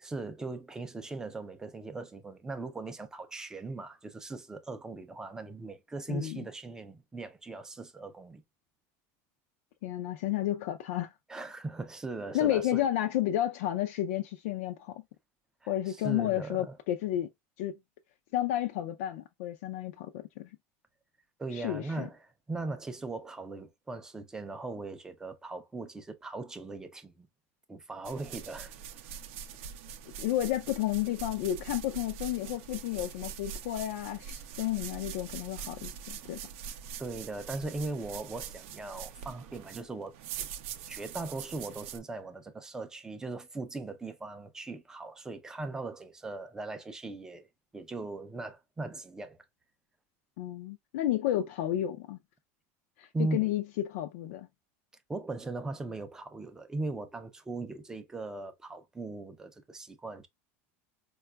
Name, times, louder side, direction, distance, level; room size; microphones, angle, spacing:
voice 1, 0.0-8.4 11.3-12.9 15.6-16.8 21.4-27.3 27.7-28.7 37.0-40.1 40.9-47.5 47.7-49.4 53.1-53.5 55.1-60.3, right 3 dB, 10° right, 0.4 m, -39 dB
voice 2, 6.1-6.4 9.8-11.1 12.3-15.0 15.7-17.3 17.6-17.8 18.3-20.5 21.5-22.1 30.2-36.4 50.4-52.2 53.0-54.5, left 13 dB, 75° left, 0.4 m, -31 dB
sound 1, 28.0-42.0, right 8 dB, 70° right, 0.4 m, -43 dB
4.5 x 2.3 x 2.2 m
supercardioid pair, 160°, 7 cm